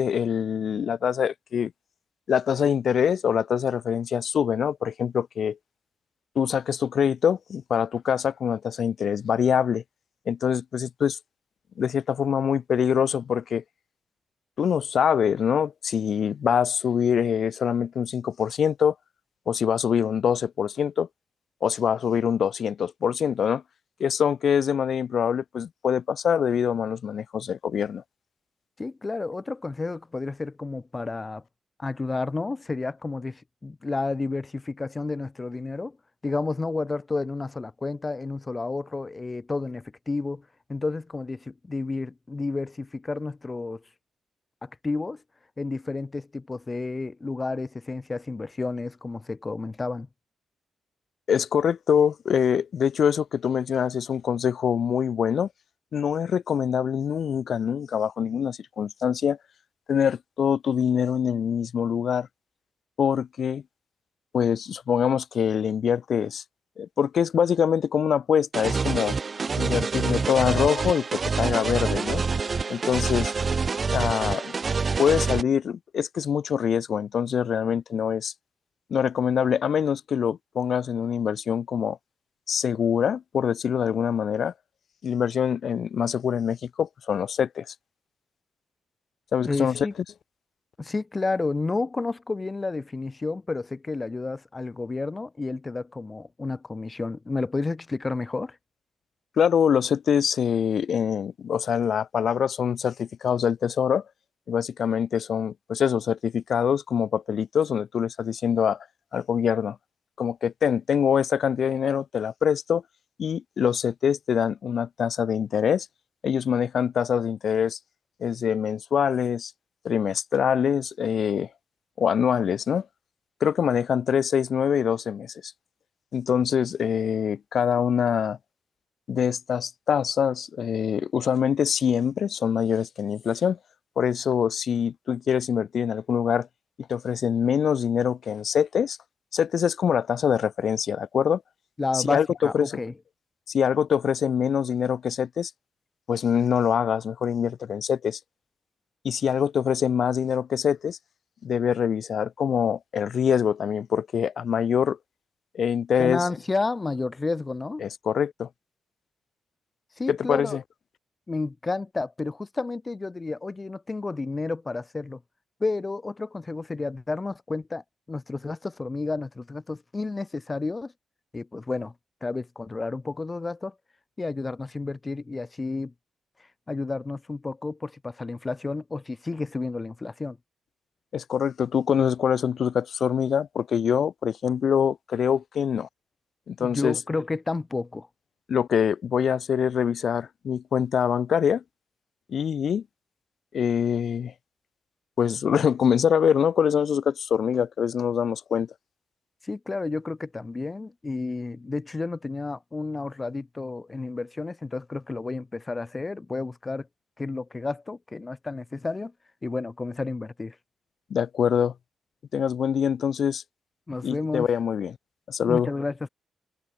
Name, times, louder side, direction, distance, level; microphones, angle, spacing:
voice 1, 0.0-1.7 2.3-5.6 6.4-9.8 10.3-11.2 11.8-13.6 14.6-18.9 19.5-21.1 21.6-23.6 24.0-28.0 51.3-55.5 55.9-59.4 59.9-62.3 63.0-63.6 64.3-66.4 66.8-69.2 69.6-72.2 72.7-73.3 73.9-74.6 75.0-78.3 78.9-82.0 82.5-84.5 85.0-87.7 89.3-89.9 99.4-104.0 104.5-108.8 109.1-109.8 110.2-112.8 113.2-115.9 116.2-117.8 118.2-119.5 119.8-121.5 122.0-122.9 123.4-125.5 126.1-128.4 129.1-133.6 134.0-136.5 136.8-139.0 139.3-141.4 141.9-142.8 143.5-145.5 146.1-148.2 149.0-151.0 151.4-155.0 155.5-156.3 157.8-158.5 160.1-160.6 181.1-185.9 186.5-187.0 188.5-191.6 192.3-192.8 193.5-194.3 195.2-198.7 211.1-211.7 212.3-213.4 214.0-215.0 215.3-215.7, left 8 dB, 65° left, 2.1 m, -24 dB
voice 2, 28.8-31.4 31.8-36.0 36.2-40.4 40.7-43.8 44.6-45.2 45.6-50.1 89.4-89.9 90.8-98.6 141.8-142.9 156.0-157.8 160.0-160.6 161.3-165.2 165.6-170.9 171.3-171.9 172.2-173.7 174.2-175.9 176.7-180.4 186.6-188.1 199.4-206.9 207.2-209.1 209.4-210.6 213.9-214.5 215.4-216.1, left 3 dB, 25° left, 2.1 m, -31 dB
sound 1, 68.5-75.4, right 4 dB, 40° right, 3.5 m, -26 dB
cardioid pair, 95°, 0 cm